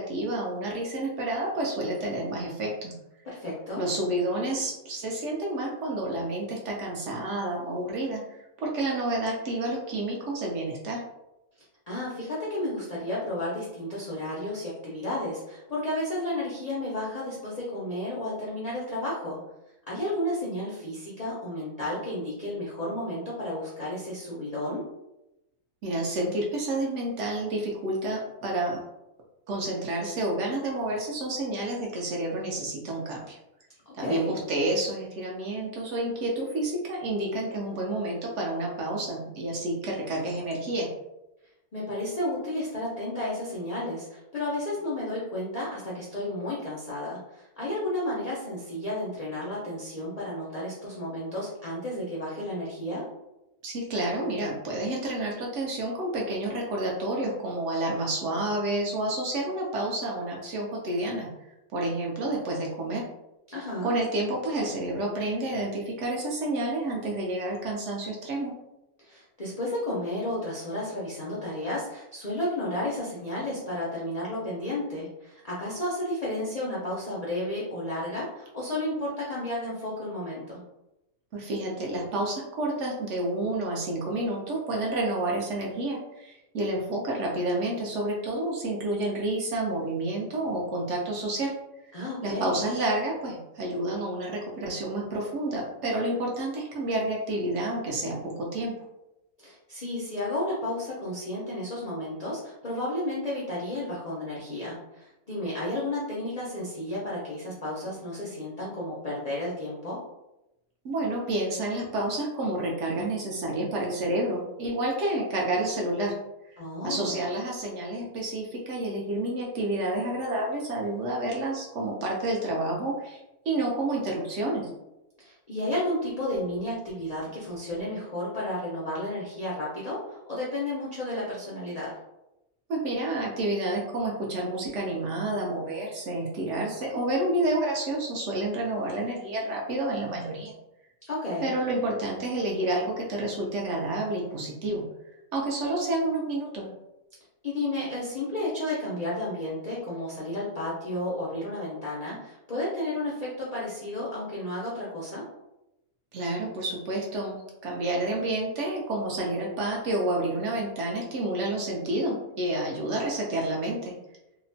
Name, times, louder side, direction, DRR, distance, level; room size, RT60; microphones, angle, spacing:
voice 1, 0.0-2.9 3.8-11.0 25.8-28.8 29.5-33.4 33.9-40.9 53.6-61.3 61.7-63.0 63.8-68.5 81.3-91.5 92.2-98.7 110.8-116.1 116.8-124.7 132.7-140.5 141.4-144.8 145.3-146.7 156.1-164.0, right 1 dB, 65° right, -2 dB, 0.8 m, -29 dB
voice 2, 3.2-3.8 11.9-19.4 19.9-24.9 33.9-34.3 41.7-53.0 63.5-63.9 69.0-80.6 91.9-92.6 99.4-110.0 116.6-117.2 125.2-131.9 141.1-141.5 147.4-155.3, left 1 dB, 60° left, -6 dB, 0.4 m, -32 dB
2.8 x 2.1 x 2.6 m, 0.92 s
omnidirectional pair, 1.5 m